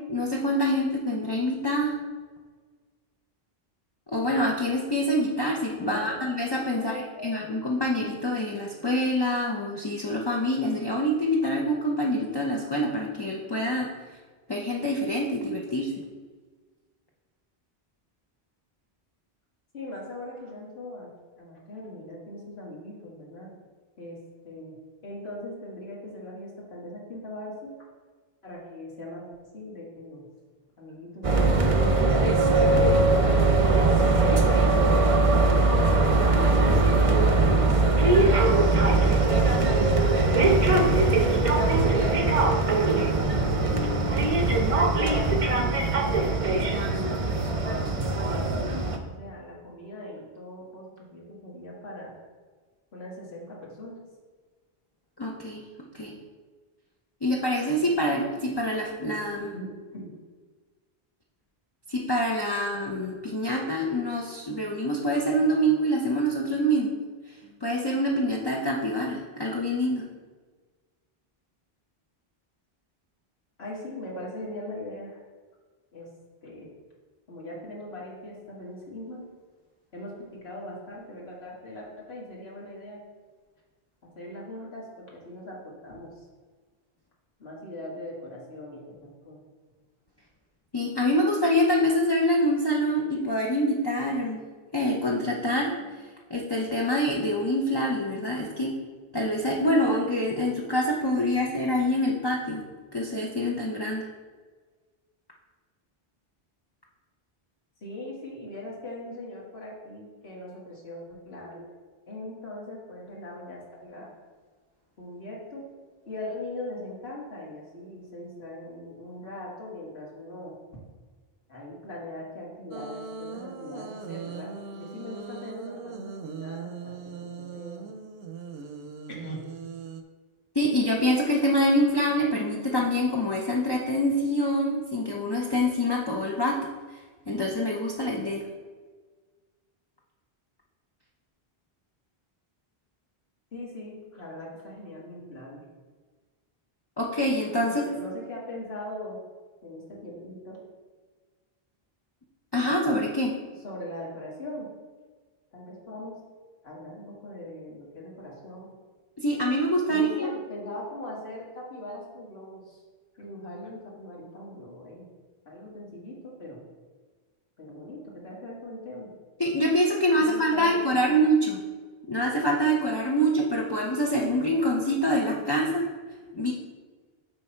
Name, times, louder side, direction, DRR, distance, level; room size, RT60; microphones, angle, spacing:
voice 1, 0.1-1.9 4.1-13.9 14.5-15.9 55.2-55.6 55.9-56.1 57.2-59.5 61.9-66.9 67.6-70.1 90.7-94.4 94.7-95.7 96.3-98.7 99.1-102.6 102.9-104.0 130.6-136.6 137.3-138.4 147.0-147.9 152.5-153.3 159.2-160.3 169.4-171.6 172.1-175.9 176.3-176.5, equal, 30° left, -2 dB, 0.6 m, -25 dB
voice 2, 5.8-6.2 6.7-7.3 19.7-21.1 21.4-23.5 24.0-24.2 24.4-24.8 25.0-27.7 28.4-29.3 29.5-30.2 30.8-31.5 32.3-33.4 34.1-35.4 36.5-38.3 41.5-42.6 43.1-44.2 45.0-46.0 49.0-52.1 52.9-54.0 58.9-59.0 59.5-60.2 73.6-75.2 75.9-76.1 76.4-76.7 77.3-79.3 79.9-83.0 84.0-86.3 87.4-89.4 107.8-111.7 112.1-114.1 115.0-115.6 116.1-120.5 121.5-127.9 129.1-129.4 143.5-145.6 147.6-149.2 149.6-150.6 153.6-154.7 155.5-156.1 156.6-158.7 159.9-162.8 163.2-165.1 165.5-166.6 167.6-169.1 170.2-171.2, left 1 dB, 85° left, -4 dB, 2.0 m, -40 dB
sound 1, 31.2-49.0, right 3 dB, 40° right, 0.6 m, -21 dB
Open and close dry, 122.7-130.0, right 5 dB, 85° right, 0.9 m, -40 dB
9.5 x 3.4 x 4.4 m, 1.4 s
omnidirectional pair, 1.0 m